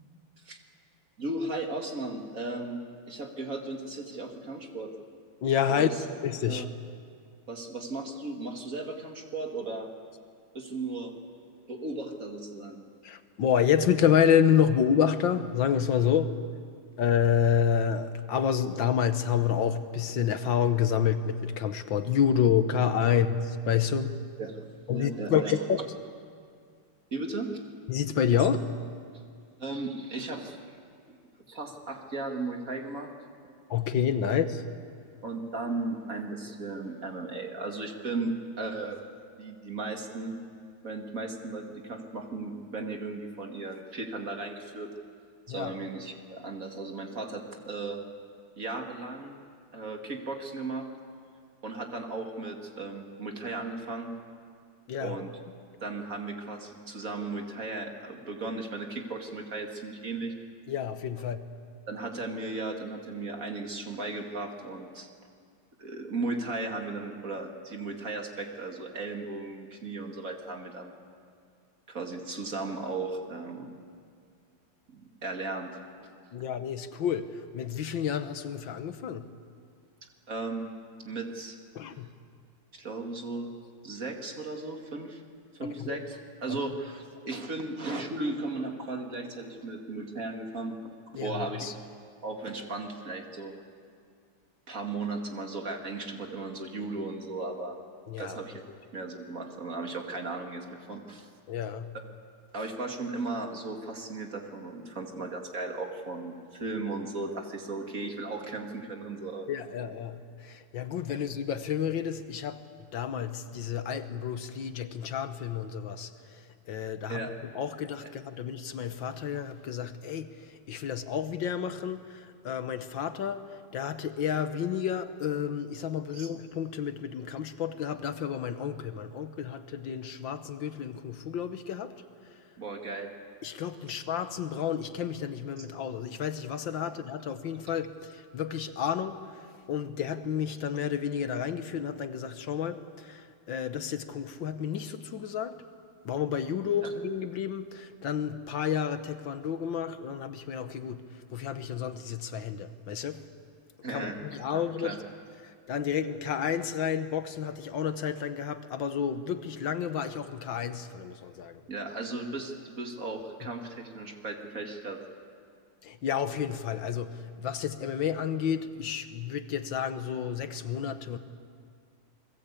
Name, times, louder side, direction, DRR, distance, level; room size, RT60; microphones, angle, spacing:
voice 1, 1.2-4.9 5.7-5.9 6.5-6.7 7.5-9.9 10.5-11.1 11.7-12.8 24.4-25.5 27.1-27.5 28.4-28.5 29.6-30.6 31.5-33.1 35.2-39.0 39.4-40.4 40.8-44.9 45.5-48.0 48.6-49.3 49.7-50.9 51.6-54.1 55.0-55.3 55.8-60.3 61.9-65.1 65.8-70.9 71.9-73.8 74.9-75.7 76.0-76.1 80.3-80.7 81.1-81.6 82.7-83.5 83.8-85.2 85.5-90.8 91.2-91.6 92.2-93.5 94.7-97.8 98.2-98.6 98.9-101.3 102.5-109.5 111.1-111.2 117.1-117.3 126.1-126.3 132.6-133.1 136.8-136.9 153.8-154.2 154.5-155.0 161.7-165.0, right 3 dB, 45° right, 2 dB, 2.7 m, -36 dB
voice 2, 5.4-5.9 6.2-6.7 13.0-16.4 17.0-24.2 24.9-25.8 27.9-28.6 33.7-34.6 45.5-45.7 54.9-55.2 60.7-61.5 76.3-79.3 81.8-82.1 85.6-86.0 86.5-86.6 91.1-91.7 98.1-98.4 101.5-101.9 109.5-117.3 117.5-132.0 132.3-132.4 133.4-145.6 146.1-153.2 153.9-155.0 155.4-161.6 165.8-171.2, left 8 dB, 80° left, 10 dB, 1.8 m, -29 dB
29.0 x 21.0 x 8.4 m, 2.1 s
omnidirectional pair, 2.0 m